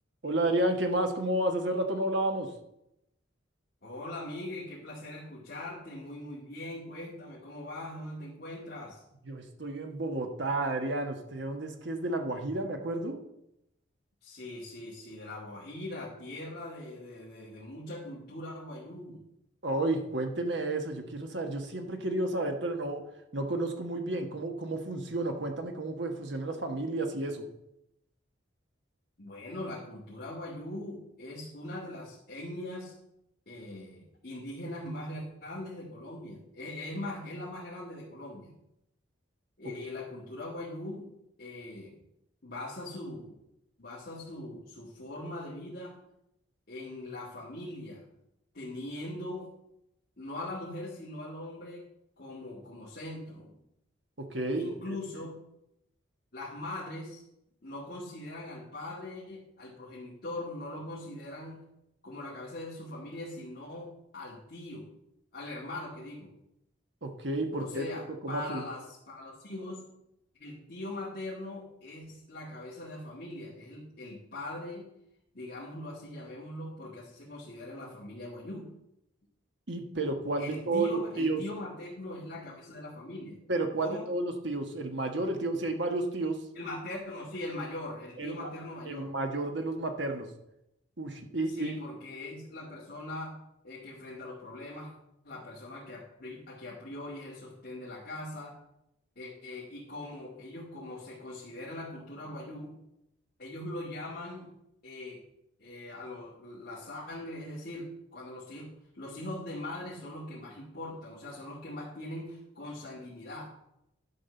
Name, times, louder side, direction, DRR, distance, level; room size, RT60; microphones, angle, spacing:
voice 1, 0.2-2.5 9.2-13.2 19.6-23.0 23.3-27.4 54.2-54.7 67.0-67.9 68.2-68.6 79.7-81.4 83.5-86.4 88.2-88.5 88.8-90.3 91.0-91.7, right 2 dB, 65° right, 5 dB, 1.4 m, -31 dB
voice 2, 3.8-9.0 14.2-19.2 29.2-32.9 33.5-38.5 39.6-41.1 41.4-41.9 42.4-43.3 43.8-46.0 46.7-48.1 48.5-49.5 50.2-51.9 52.2-53.5 54.5-55.4 56.3-57.2 57.6-61.7 62.0-64.9 65.3-66.3 67.6-69.8 70.3-74.9 75.3-78.7 80.4-83.4 83.8-84.1 86.5-89.1 91.5-93.4 93.6-94.9 95.2-98.6 99.2-102.8 103.4-104.5 104.8-105.2 105.6-113.5, left 1 dB, 50° left, -7 dB, 2.1 m, -41 dB
11.0 x 4.9 x 6.9 m, 0.83 s
head